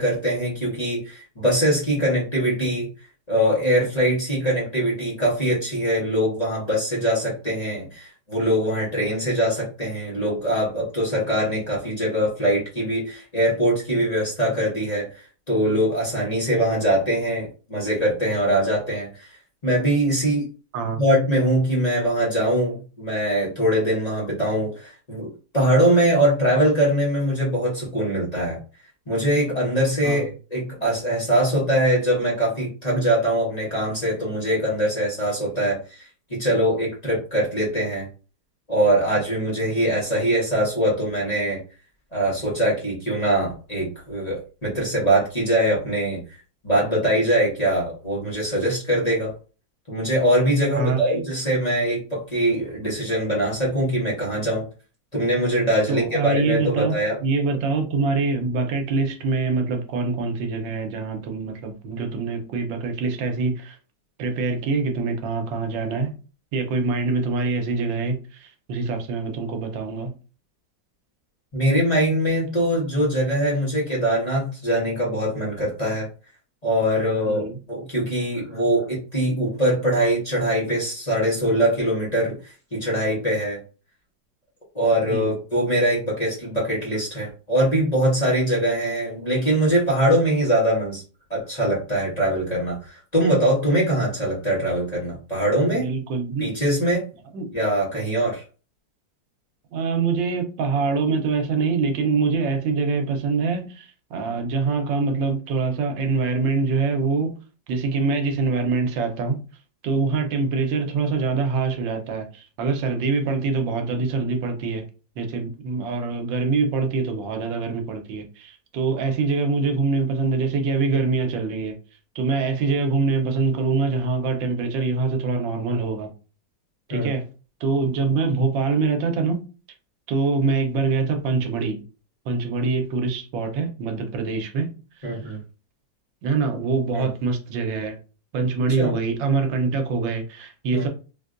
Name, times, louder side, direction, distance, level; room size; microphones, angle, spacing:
voice 1, 0.0-2.9 3.3-19.3 19.6-20.4 21.0-25.3 25.5-28.6 29.1-38.1 38.7-41.6 42.1-46.2 46.6-49.3 49.9-54.6 55.1-57.2 71.5-76.1 76.6-83.6 84.7-91.0 91.3-95.9 96.4-97.0 97.5-98.4 126.9-127.1 135.0-135.4 136.9-137.1 138.8-138.9 140.7-140.8, right 1 dB, 25° left, 1.0 m, -22 dB
voice 2, 50.8-51.2 55.9-56.9 57.2-63.8 64.2-66.1 66.5-70.1 77.3-77.6 85.1-85.3 95.7-96.5 97.3-97.5 99.7-107.3 107.7-109.4 109.8-114.8 115.2-121.7 122.1-126.1 126.9-127.2 127.6-129.4 130.1-131.8 132.3-134.7 135.0-135.2 136.2-138.0 138.3-140.9, right 4 dB, 85° right, 1.4 m, -24 dB
3.9 x 2.6 x 2.4 m
omnidirectional pair, 2.0 m